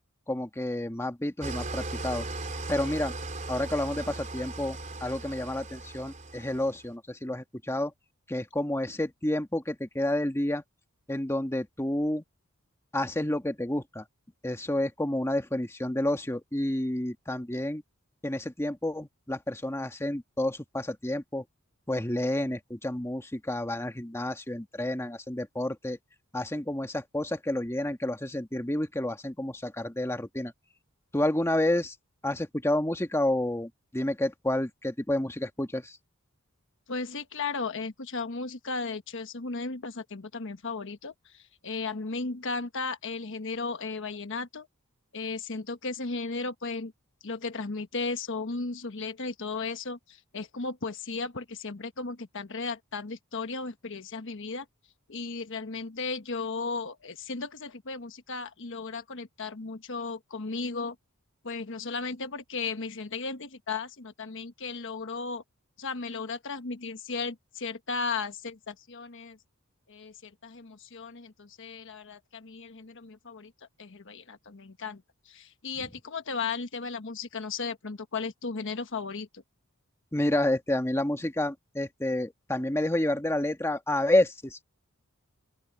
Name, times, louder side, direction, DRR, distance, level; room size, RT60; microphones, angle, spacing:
voice 1, 0.3-2.3 2.7-3.1 3.5-7.9 8.3-10.6 11.1-12.2 12.9-14.0 14.4-17.8 18.2-21.4 21.9-26.0 26.3-30.5 31.1-31.9 32.2-36.0 80.1-84.6, left 1 dB, 10° left, 1.6 m, -29 dB
Engine starting / Idling, 1.4-6.8, right 2 dB, 35° right, 3.5 m, -37 dB
voice 2, 36.9-44.7 45.1-46.9 47.2-54.7 55.1-61.0 61.4-65.4 65.8-69.4 69.9-73.5 73.8-79.4, left 4 dB, 60° left, 1.2 m, -35 dB
open air
head